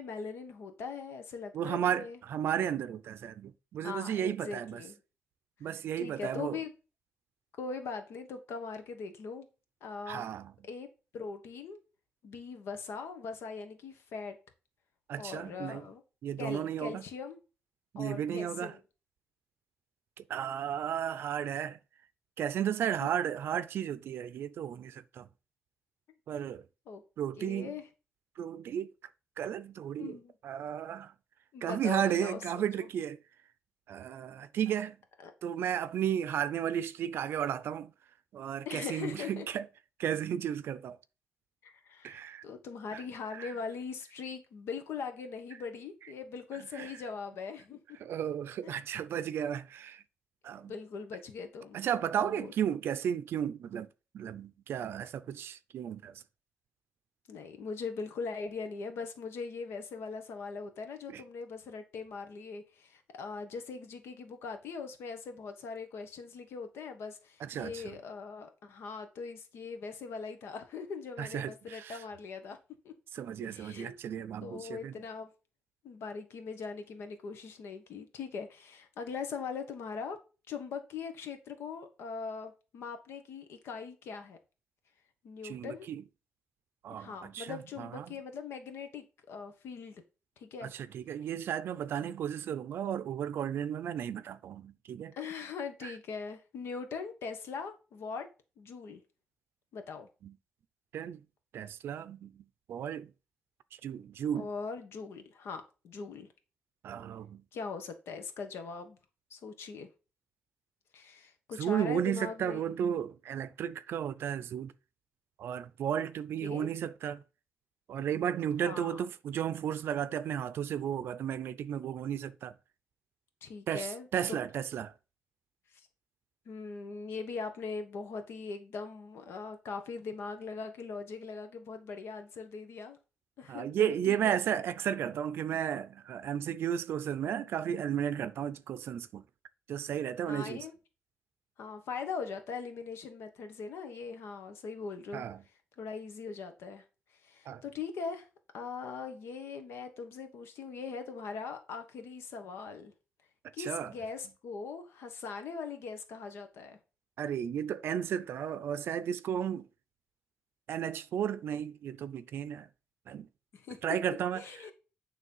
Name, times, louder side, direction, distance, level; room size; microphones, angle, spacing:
voice 1, 0.0-2.2 3.8-5.0 5.7-6.7 7.6-9.5 9.8-10.3 10.7-10.9 11.1-11.8 12.2-14.4 15.2-16.0 16.4-17.4 17.9-18.8 23.0-23.1 26.9-27.0 27.4-27.8 30.0-30.3 31.5-32.9 35.2-35.3 38.6-39.5 41.6-48.0 48.6-48.8 50.6-51.8 52.2-52.5 57.3-72.6 72.8-72.9 73.5-73.9 74.4-75.3 75.8-80.2 80.5-84.4 85.2-85.9 86.9-90.0 90.4-90.7 95.1-98.3 98.6-99.0 99.7-100.1 104.3-106.3 107.5-109.0 109.3-109.9 110.9-112.6 115.9-116.0 116.4-116.7 118.6-119.0 123.4-124.4 125.7-125.9 126.4-133.0 133.4-134.4 140.3-140.7 141.6-145.2 145.8-146.8 147.2-148.3 148.5-152.9 153.5-156.8 161.5-161.6 163.5-163.8 164.3-164.7, left 5 dB, 80° left, 1.3 m, -41 dB
voice 2, 1.5-4.8 5.6-6.6 10.1-10.5 15.1-15.8 16.2-17.0 17.9-18.8 20.2-21.8 22.4-25.3 26.3-26.6 27.2-27.7 28.4-28.9 29.4-30.2 30.4-31.1 31.6-33.2 33.9-35.0 35.4-37.9 38.3-39.7 40.0-41.0 42.0-42.4 42.9-43.0 43.3-43.5 46.7-46.9 48.0-50.0 50.4-50.7 51.7-53.9 54.1-56.2 61.1-61.2 67.4-68.0 71.2-72.0 73.1-74.9 85.4-86.0 86.8-88.2 90.6-95.1 95.8-95.9 100.2-100.3 100.9-101.2 101.5-103.1 103.8-104.5 106.8-107.4 111.6-114.7 115.4-117.2 117.9-122.5 123.7-124.9 133.5-139.2 139.7-140.7 145.1-145.4 147.5-147.6 153.6-153.9 157.2-159.7 160.7-162.7 163.1-163.3 163.8-164.4, right 9 dB, 70° right, 0.5 m, -34 dB
9.2 x 3.4 x 5.5 m
wide cardioid pair, 165°, 4 cm